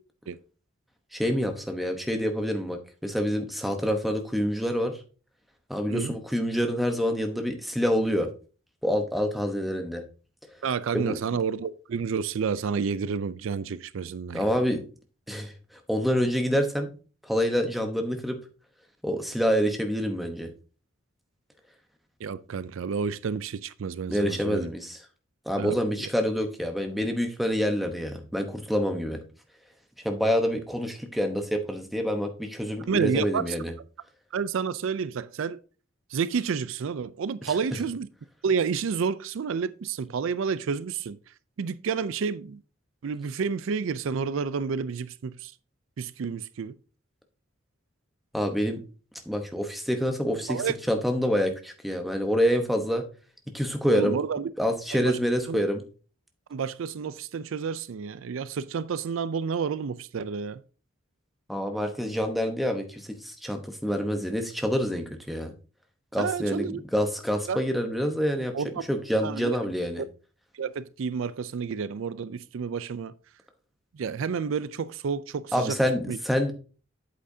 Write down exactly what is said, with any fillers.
Şey mi yapsam ya? Bir şey de yapabilirim bak. Mesela bizim sağ taraflarda kuyumcular var. Abi biliyorsun bu kuyumcuların her zaman yanında bir silah oluyor. Bu alt, alt haznelerinde. Ya kanka Benim, sana orada kuyumcu o silahı sana yediririm can çekişmesinden ama ya. abi ondan önce gidersem palayla camlarını kırıp o silaha erişebilirim bence. Yok kanka be o işten bir şey çıkmaz ben sana Erişemez söyleyeyim. miyiz? Abi o zaman bir Yok yok. çıkar yolu yok ya. Ben, beni büyük ihtimalle yerler ya. Ben kurtulamam gibi. Şimdi bayağı da bir konuştuk yani nasıl yaparız diye. Ben bak bir çözüm Ahmet'im üretemedim yaparsın. yani. Ben sana söyleyeyim bak sen zeki çocuksun oğlum. Oğlum palayı çözmüşsün. Ya işin zor kısmını halletmişsin. Palayı malayı çözmüşsün. Bir dükkana bir şey böyle büfe müfeye girsen oralardan böyle bir cips müps bisküvi müsküvi. Abi benim bak şu ofiste yakalarsam ofisteki sırt Palayı çantam da bayağı küçük ya. Yani oraya en fazla iki su oğlum koyarım. oradan bir Az çerez merez başkasının, koyarım. başkasının ofisten çözersin ya. Ya sırt çantasından bol ne var oğlum ofislerde ya. Ama herkes can derdi ya abi. Kimse sırt çantasını vermez ya. Neyse çalarız en kötü ya. Gas Ha yani çalış. gaz gaspa girer biraz da yani yapacak bir Oradan şey yok. bir Can, tane can böyle havli yani. kıyafet giyim markasını girerim. Oradan üstümü başımı ya hemen böyle çok soğuk çok Abi sıcak sen gitmeyin. sen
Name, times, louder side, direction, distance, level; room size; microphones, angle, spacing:
voice 1, 1.1-5.0 5.7-8.3 8.8-10.0 10.9-11.2 14.3-14.9 15.3-15.5 15.9-16.9 17.2-18.4 19.0-20.5 24.1-25.0 25.5-29.2 30.0-33.7 37.5-37.6 48.3-48.8 49.3-53.0 53.5-54.2 54.6-55.8 61.5-65.5 66.1-68.5 68.9-70.0 75.5-76.5, equal, ahead, 0.9 m, -27 dB
voice 2, 10.6-14.5 22.2-24.7 25.6-25.7 32.9-33.5 34.3-35.6 36.1-38.1 38.4-41.2 41.6-42.6 43.0-45.5 46.0-46.7 50.5-50.7 53.9-54.5 54.9-55.2 55.5-55.6 56.5-60.6 66.2-66.8 67.5-67.6 68.5-68.7 69.2-69.6 70.6-73.1 73.9-75.8 76.1-76.2, right 6 dB, 80° right, 0.4 m, -30 dB
8.4 x 7.8 x 2.7 m
head